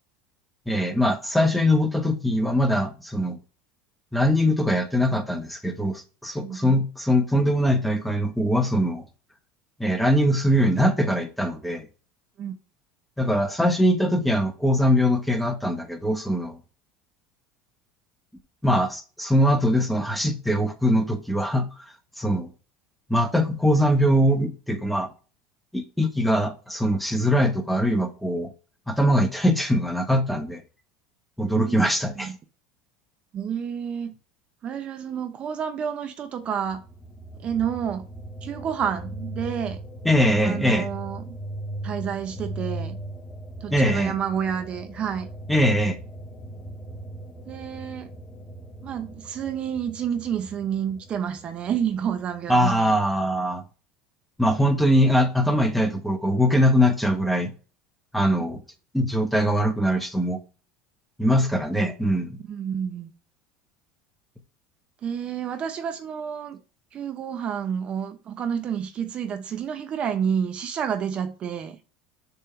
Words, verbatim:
えーまあ、最初に登った時はまだ、その、ランニングとかやってなかったんですけど、そ、その、そのとんでもない大会の方は、その、えーランニングするようになってから行ったので、うん。だから最初に行った時は、あの、高山病の毛があったんだけど、その、まあ、その後でその走って往復の時は、その、全く高山病っていうか、まあ、い息がそのしづらいとか、あるいはこう、頭が痛いっていうのがなかったんで、驚きましたね。へえ。私はその高山病の人とかへの救護班で、えあえ、の滞在してて、途ええ、中のえ山小屋で、はい。え、ええ、で、まあ、数人、一日に数人来てましたね。高山病の人。ああ、まあ本当にあ頭痛いところか動けなくなっちゃうぐらい、あの、状態が悪くなる人もいますからね。うん。うんうんうん。で、私がその救護班を他の人に引き継いだ次の日ぐらいに死者が出ちゃって、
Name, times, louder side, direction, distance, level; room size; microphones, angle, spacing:
voice 1, 0.7-3.4 4.1-9.0 9.8-11.9 13.2-16.6 18.6-21.7 22.2-22.5 23.1-25.1 25.7-28.5 28.9-30.6 31.4-32.3 40.0-40.9 43.7-44.1 45.5-46.0 52.5-53.6 54.4-57.5 58.1-58.6 58.9-60.4 61.2-62.4, equal, ahead, 1.1 m, -22 dB
voice 2, 6.4-6.7 12.4-12.5 31.5-31.8 32.1-32.3 33.3-34.1 34.6-36.8 37.4-38.1 38.4-39.8 40.4-41.4 41.8-43.0 43.6-45.3 47.4-48.1 48.8-52.9 62.5-63.1 65.0-66.6 66.9-71.8, right 8 dB, 35° right, 0.8 m, -29 dB
sound 1, 36.6-52.8, right 1 dB, 15° left, 0.7 m, -39 dB
6.9 x 3.6 x 4.5 m
supercardioid pair, 130°, 3 cm